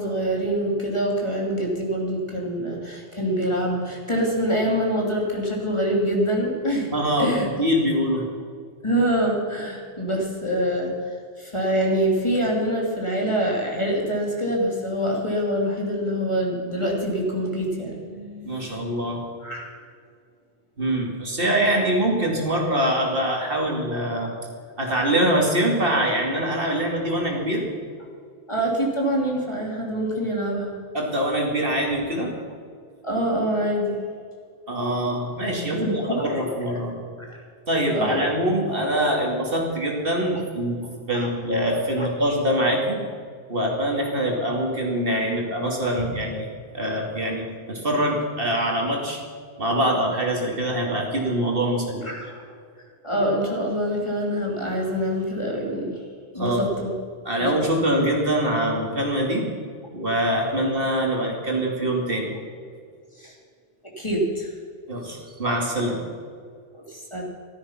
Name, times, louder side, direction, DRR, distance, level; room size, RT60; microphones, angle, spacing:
voice 1, 0.0-6.9 7.2-7.5 8.8-18.8 19.4-19.7 28.5-30.7 33.0-34.0 35.7-36.4 37.2-37.4 37.9-38.2 41.1-41.3 42.0-42.1 52.0-52.3 53.0-56.0 56.3-56.9 57.4-57.6 63.2-63.3 64.0-64.5 66.7-67.2, equal, 25° left, -2 dB, 3.0 m, -25 dB
voice 2, 6.9-8.2 18.4-19.2 20.8-24.3 24.8-27.6 30.9-32.3 34.7-36.9 37.7-40.8 41.1-43.0 43.5-46.4 46.7-49.2 49.6-52.1 56.4-56.7 57.2-59.5 59.9-62.3 64.9-66.0, right 1 dB, 50° right, 0 dB, 2.8 m, -24 dB
15.0 x 13.5 x 5.8 m, 2.2 s
omnidirectional pair, 1.2 m